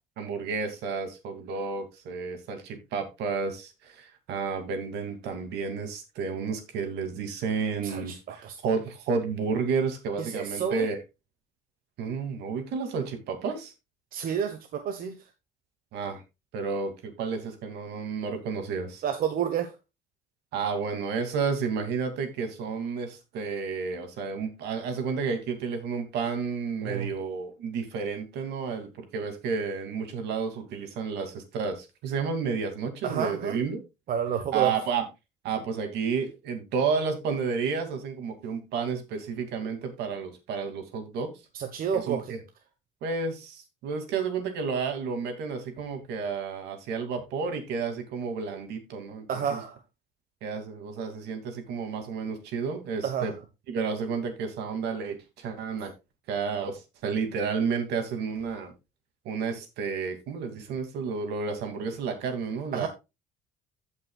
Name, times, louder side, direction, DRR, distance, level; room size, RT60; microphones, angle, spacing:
voice 1, 0.2-11.0 12.0-13.7 15.9-16.2 16.5-19.0 20.5-33.8 34.5-35.0 35.4-41.3 41.9-42.4 43.0-49.6 50.4-53.3 53.7-55.9 56.3-58.7 59.2-62.9, right 5 dB, 80° right, 6 dB, 2.4 m, -31 dB
voice 2, 7.8-8.6 10.2-10.9 14.1-15.2 19.0-19.7 26.8-27.1 33.0-33.6 34.1-34.7 41.5-42.3 49.3-49.8 53.0-53.3 62.7-62.9, right 8 dB, 60° right, 7 dB, 1.1 m, -30 dB
15.5 x 5.7 x 2.3 m, 0.25 s
cardioid pair, 110°, 17 cm